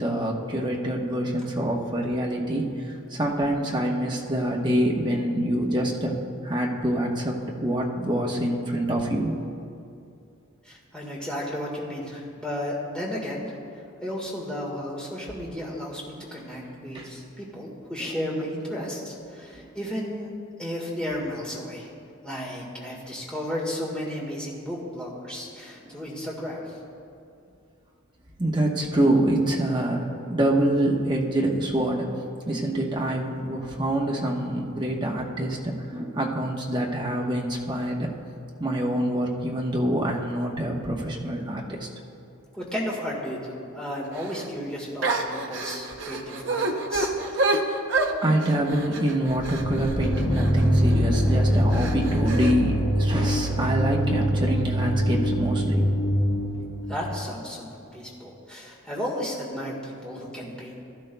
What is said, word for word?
the curated versions of reality. Sometimes I miss the day when you just had to accept what was in front of you. I know exactly what you mean. But then again, I also love how social media allows me to connect with people who share my interests, even if they are miles away. Like, I've discovered so many amazing book bloggers through Instagram. That's true. It's a double-edged sword, isn't it? I've found some great artist accounts that have inspired my own work, even though I'm not a professional artist. What kind of art do you do? Uh, I'm always curious about people's creative outlets. I dabble in watercolor painting, nothing serious, just a hobby to de-stress. I like capturing landscapes mostly. That sounds so peaceful. I've always admired people who can paint.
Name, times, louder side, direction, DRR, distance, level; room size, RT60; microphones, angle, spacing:
voice 1, 0.0-6.1 6.4-9.5 16.9-17.1 18.0-18.1 19.5-19.7 28.4-38.1 38.6-41.9 48.2-55.8, right 1 dB, 20° right, -2 dB, 1.1 m, -26 dB
voice 2, 10.6-13.5 14.0-20.3 20.6-21.9 22.2-26.8 42.5-47.4 56.9-60.8, equal, 5° left, -5 dB, 1.5 m, -33 dB
sound 1, 44.2-44.5 45.0-50.6 51.1-51.3 51.7-52.5, right 2 dB, 55° right, 0.7 m, -28 dB
sound 2, 49.3-57.1, equal, 75° left, 2.6 m, -24 dB
16.0 x 12.5 x 2.3 m, 2.5 s
head